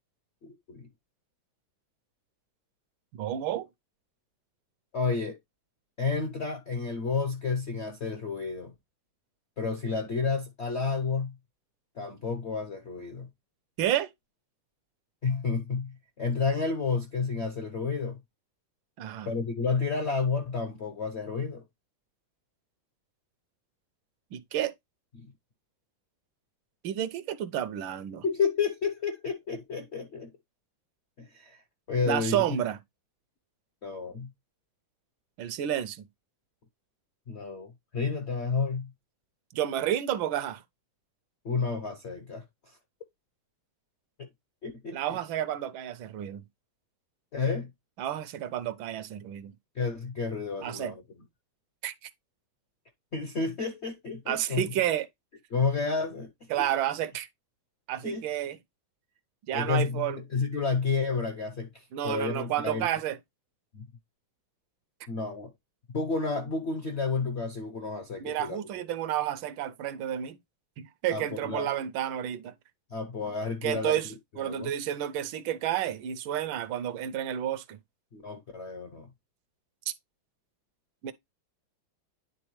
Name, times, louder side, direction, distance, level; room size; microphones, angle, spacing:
voice 1, 0.4-0.9 4.9-5.4 6.0-8.7 9.6-11.3 12.0-13.3 15.2-18.2 19.2-21.6 25.2-25.3 28.2-30.3 31.2-31.6 31.9-32.4 33.8-34.3 37.3-38.9 41.4-42.8 44.6-45.0 47.3-47.7 49.7-50.9 53.1-54.6 55.5-56.3 58.0-58.2 59.5-60.1 60.3-62.9 63.7-63.8 65.1-65.5 65.9-68.6 71.1-71.7 72.9-74.0 74.3-74.7 78.1-79.1, left 4 dB, 60° left, 0.6 m, -31 dB
voice 2, 3.2-3.7 13.8-14.1 19.0-19.3 24.3-24.7 26.8-28.2 32.1-32.8 35.4-36.1 39.5-40.6 44.9-46.4 48.0-49.5 50.6-50.9 51.8-52.1 54.3-55.1 56.5-57.3 57.9-58.6 59.5-60.2 61.9-63.2 68.2-70.4 70.8-72.5 73.6-74.1 74.4-77.8 79.9-80.0 81.0-81.1, right 11 dB, 80° right, 1.3 m, -30 dB
9.9 x 3.6 x 3.1 m
omnidirectional pair, 2.2 m